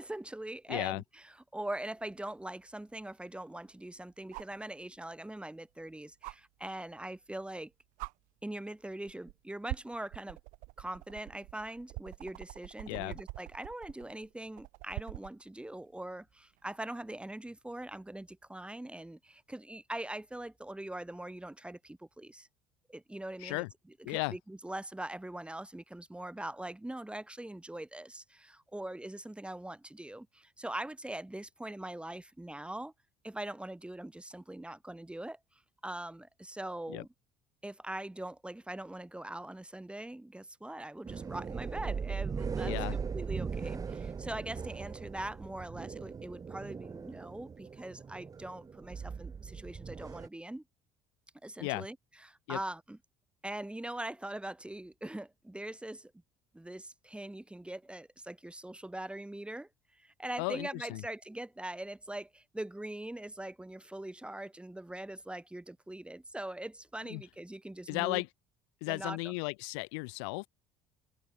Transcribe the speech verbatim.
essentially. Yeah. And or and if I don't like something or if I don't want to do something, because I'm at an age now, like I'm in my mid thirties, and I feel like in your mid thirties you're you're much more kind of confident, I find, with your decisions. Yeah. And you're just like, I don't want to do anything I don't want to do, or if I don't have the energy for it, I'm going to decline. And because I, I feel like the older you are, the more you don't try to people please. It, you know what I mean? Sure. It's, yeah. It becomes less about everyone else and becomes more about like, no, do I actually enjoy this? Or is this something I want to do? So I would say at this point in my life now, if I don't want to do it, I'm just simply not going to do it. Um, so yep. if I don't like, if I don't want to go out on a Sunday, guess what? I will just rot in my bed, and that's yeah. completely okay. So I guess to answer that more or less, it would, it would probably be no, because I don't put myself in situations I don't want to be in, essentially. Yeah. Yep. Um, and you know what I thought about too? There's this this pin you can get that it's like your social battery meter. And I oh, think I might start to get that. And it's like the green is like when you're fully charged, and the red is like you're depleted. So it's funny because you can just. Is that like, is that something you like set yourself?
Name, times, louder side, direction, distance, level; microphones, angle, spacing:
voice 1, 0.0-7.7 8.4-10.4 10.8-22.5 22.9-23.7 24.1-32.9 33.2-35.4 35.8-37.1 37.6-42.8 43.1-50.6 51.4-52.0 52.2-53.0 53.4-56.1 56.5-68.2 68.9-69.3, right 1 dB, 5° right, 2.5 m, -42 dB
voice 2, 0.7-1.0 12.9-13.2 23.4-23.7 24.0-24.3 36.9-37.0 42.6-42.9 51.6-51.9 52.5-52.6 60.4-61.0 67.1-67.2 67.9-68.3 68.8-70.5, left 32 dB, 75° left, 0.9 m, -35 dB
sound 1, 2.1-2.2 4.3-4.6 6.2-6.4 7.5-7.6 8.0-8.1 9.1-9.3 9.7-15.4 17.0-17.1, right 26 dB, 70° right, 1.2 m, -44 dB
sound 2, 41.0-50.3, right 6 dB, 25° right, 0.5 m, -39 dB
hypercardioid pair, 65°, 14 cm